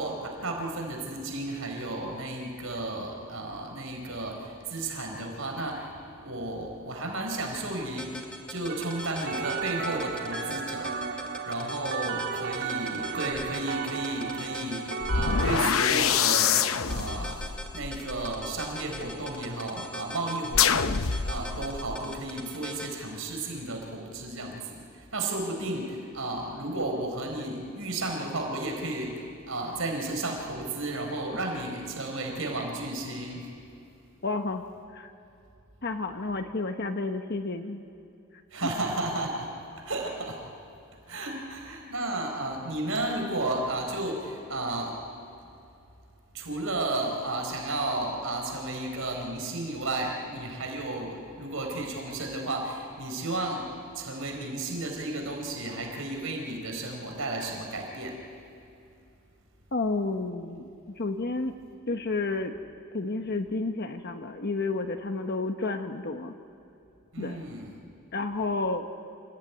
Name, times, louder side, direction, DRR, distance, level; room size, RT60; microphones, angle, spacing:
voice 1, 0.0-10.9 11.5-33.5 38.5-40.4 41.1-45.0 46.3-58.3 67.1-67.8, right 2 dB, 70° right, 2 dB, 4.5 m, -33 dB
sound 1, 7.9-22.9, equal, 5° left, 1.9 m, -40 dB
sound 2, 8.7-15.7, right 5 dB, 55° right, 1.5 m, -34 dB
sound 3, 13.3-13.5 15.0-19.1 20.5-21.9, left 7 dB, 70° left, 0.7 m, -26 dB
voice 2, 34.2-34.6 34.9-35.1 35.8-37.8 59.7-60.7 61.0-61.6 61.9-62.5 62.9-66.3 67.2-67.4 68.1-68.9, left 3 dB, 50° left, 6 dB, 1.0 m, -30 dB
28.0 x 16.0 x 9.5 m, 2.7 s
head